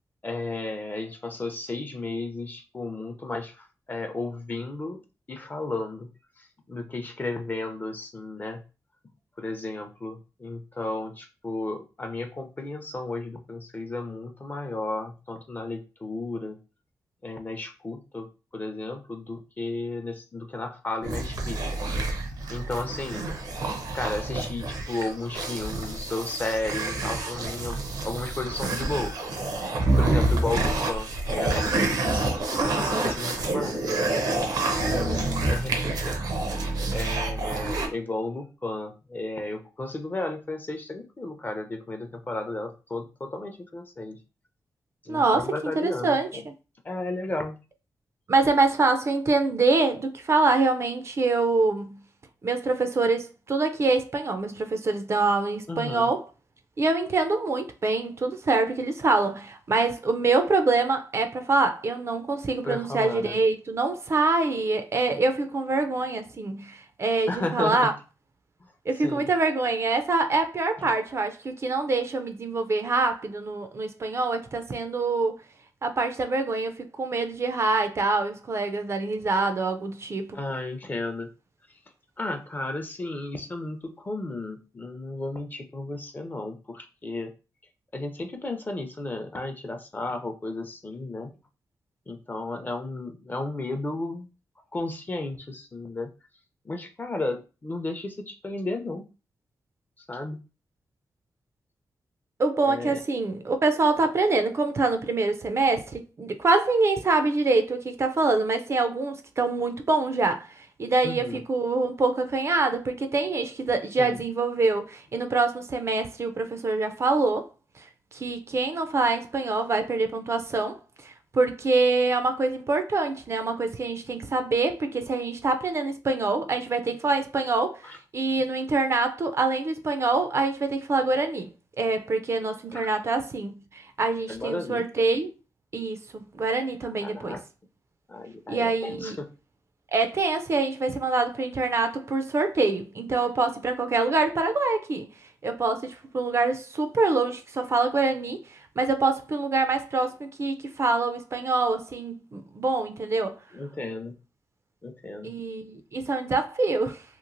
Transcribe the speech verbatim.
É, a gente passou seis meses, tipo, muito mais é, ouvindo e falando do que escrevendo, assim, né? Por exemplo. Então, tipo, a minha compreensão hoje do francês é muito maior, tanto na leitura, é, na escuta, por exemplo, do que, nesse, do que na fala e na escrita. Então, assim, cara, assistir, tipo, alguns filmes ou séries e tal, pra mim, algumas coisas são de boa. Por exemplo, igual o fã. É, é igual o Lupin. É, eu consigo ver ela em francês tranquilo, cara. Eu vi a primeira temporada dela todo, totalmente em francês. Nossa, que interessante. É, é legal. Mas é mais fácil entender do que falar. Realmente, eu... Meus professores, tudo aqui é espanhol. Meus professores dão aula em espanhol. Uhum. E eu entendo muito bem, tudo certo que eles falam. Mas o meu problema é pra falar. Eu não consigo pra pronunciar falar, direito, né? Não sai. É, eu fico com vergonha, assim, é, de falar. Eu fico com muita vergonha. Essa é a pior parte, eu acho. Que o que não deixa eu me desenvolver rápido no, no espanhol é que tá sendo a parte da vergonha. Eu fico com medo de errar e tal, e os colegas darem risada ou algo do tipo. Ah, entendo. Ah, cara, sim, isso é muito comum. Não, não vou mentir pra você, não. Porque a gente sempre pensa nisso, né? Ah, em tirar sarro, coisa assim, né? Então, é um, é um medo consciente, assim, né? Mas, cara, não deixa isso te prender, não. Sabe? O bom é que, assim, o pessoal tá aprendendo. Como tá no primeiro semestre, quase ninguém sabe direito o que que tá falando. Mas tem alguns que estão muito bons já. E daí eu Uhum. fico um pouco acanhada, porque tem gente que da- já Sim. desenvolveu. E no próximo semestre o professor já falou que quem não falar em espanhol vai perder pontuação. Porque é uma coisa importante, né? É uma coisa que a gente tem que saber, porque se a gente tá aprendendo espanhol, a gente vai ter que falar espanhol. E no internato, além do espanhol, a gente vai ter que falar guarani. É, porque nosso internato é assim. A É gente tem um Guarani. sorteio. Isso, guarani também depois. Ai, E ai, é aí tenso. é tenso e a gente vai ser mandado pro internato por sorteio. Então eu posso ir pra qualquer lugar do Paraguai aqui. Eu posso ir, tipo, pra um lugar super longe que só fala guarani, mas eu posso ir pra um lugar mais próximo que, que fala o espanhol, assim, bom, entendeu? Entendo, entendo. E isso é um desafio.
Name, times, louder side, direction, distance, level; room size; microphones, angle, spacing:
voice 1, 0.2-5.0 5.3-8.6 9.4-16.6 17.2-23.3 23.9-29.1 30.0-34.4 35.4-36.2 36.6-44.2 45.0-46.4 46.8-47.6 55.7-56.1 62.6-63.4 67.3-67.9 68.6-68.7 69.0-69.3 70.8-70.9 80.3-81.3 82.2-87.3 87.9-91.3 92.1-94.3 94.7-96.1 96.6-99.1 100.1-100.4 102.7-103.0 111.0-111.4 114.0-114.2 127.8-128.0 132.7-132.9 134.3-134.8 136.8-137.4 138.1-139.3 153.5-154.2 154.8-155.3, left 2 dB, 25° left, 0.5 m, -34 dB
sound 1, 21.0-37.9, right 2 dB, 80° right, 0.6 m, -28 dB
voice 2, 45.1-46.3 48.3-52.0 52.4-56.3 56.8-67.9 68.9-75.4 75.8-80.4 102.4-117.5 118.1-120.8 121.0-127.8 128.1-131.5 131.8-135.4 135.7-137.4 138.5-139.2 139.9-145.1 145.4-153.4 155.2-157.0, right 3 dB, 45° right, 0.4 m, -25 dB
2.9 x 2.4 x 2.5 m
cardioid pair, 90°, 7 cm